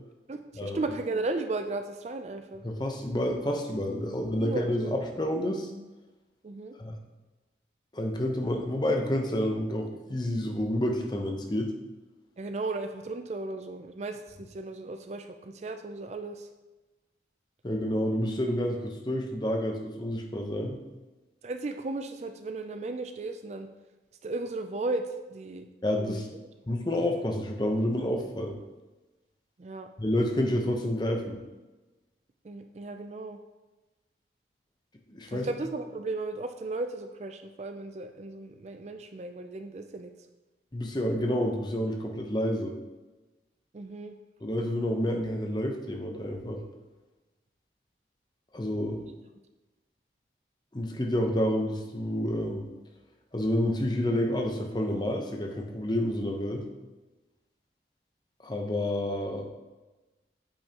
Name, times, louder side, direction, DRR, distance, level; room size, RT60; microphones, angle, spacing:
voice 1, 0.3-2.6 4.0-4.9 6.4-6.8 12.4-16.5 21.4-23.7 24.2-25.0 25.3-25.7 26.0-26.2 29.6-29.9 32.4-33.4 35.3-40.1 43.7-44.2, right 2 dB, 40° right, 7 dB, 0.4 m, -35 dB
voice 2, 2.6-5.7 6.8-7.0 7.9-11.7 17.6-20.8 25.8-26.3 26.7-28.6 30.0-31.4 35.1-35.5 40.7-42.7 44.4-46.6 48.5-49.0 50.7-52.6 53.3-56.6 58.4-59.5, left 1 dB, 25° left, 3 dB, 0.8 m, -29 dB
8.8 x 5.5 x 2.9 m, 1.1 s
head